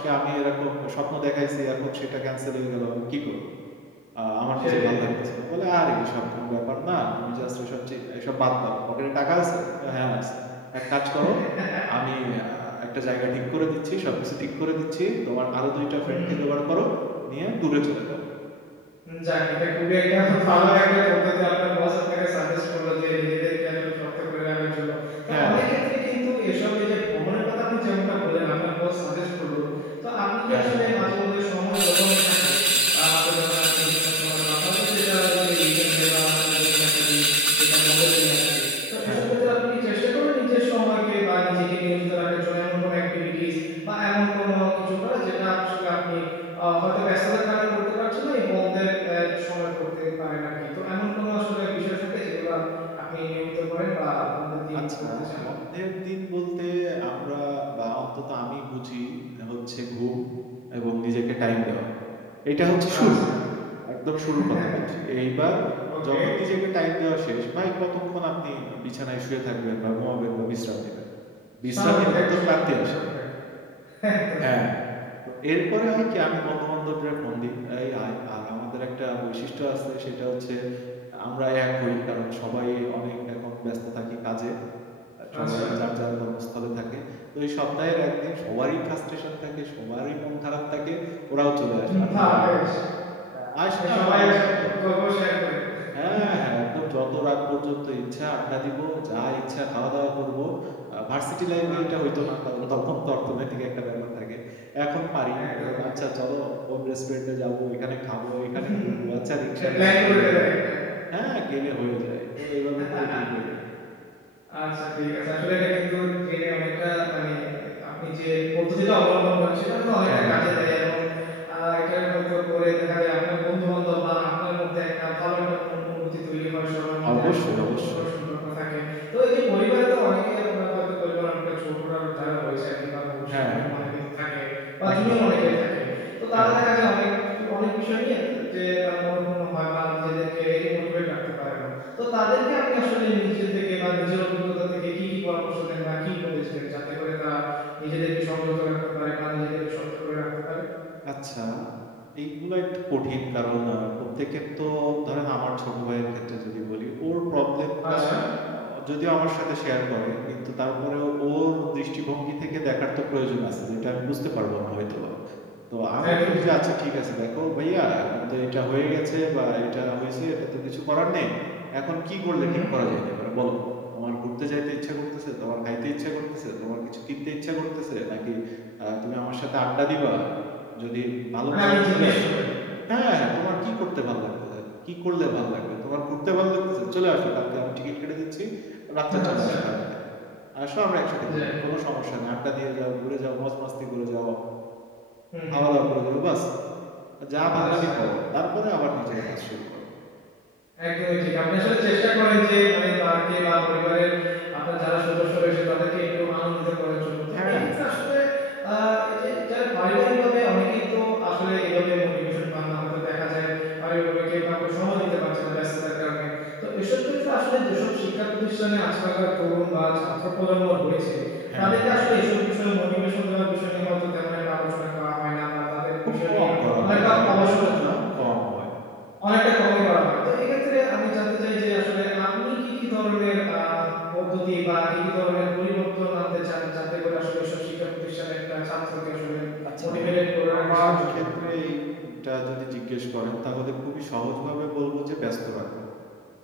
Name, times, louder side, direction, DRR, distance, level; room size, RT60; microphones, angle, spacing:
voice 1, 0.0-3.5 4.1-10.3 10.7-11.4 11.9-16.9 17.3-18.2 25.3-25.7 30.5-30.9 39.0-39.3 54.7-60.3 60.7-61.9 62.4-63.2 63.9-65.6 66.0-71.0 71.6-72.9 74.4-74.7 75.3-80.8 81.1-84.6 85.2-87.0 87.3-92.5 93.3-94.8 95.9-110.5 111.1-113.6 120.0-120.5 127.0-128.1 133.3-133.7 134.9-135.2 136.3-136.6 151.0-151.7 152.1-158.1 158.5-165.1 165.7-171.3 171.7-173.6 173.9-180.4 180.7-182.2 182.9-188.5 188.9-189.8 190.5-194.4 195.5-196.5 197.2-199.9 207.3-207.8 221.4-221.9 226.0-228.7 239.8-240.2 240.5-245.9, right 1 dB, 45° right, 2 dB, 0.7 m, -27 dB
voice 2, 4.6-5.1 10.7-10.9 11.7-11.8 16.0-16.4 19.1-37.2 37.5-46.2 46.6-52.6 53.1-54.9 55.3-55.4 62.9-63.1 64.5-64.6 65.9-66.3 71.6-72.5 73.1-73.2 74.0-74.4 85.3-85.7 91.9-92.8 93.8-95.8 101.6-102.1 105.4-105.9 108.7-108.9 109.6-110.9 112.4-112.5 112.9-113.2 114.5-133.9 134.1-134.5 134.8-137.1 137.3-141.7 142.0-147.4 147.8-149.7 150.0-150.6 157.8-158.2 166.0-166.3 172.4-172.7 181.5-182.4 189.1-189.6 191.2-191.5 195.3-195.7 197.5-198.0 199.1-199.2 200.8-226.5 226.8-227.9 229.2-239.5 239.8-241.2, left 1 dB, 30° left, -12 dB, 1.6 m, -24 dB
sound 1, 31.7-39.0, right 1 dB, 5° right, 0.3 m, -22 dB
7.4 x 7.1 x 2.4 m, 2.5 s
head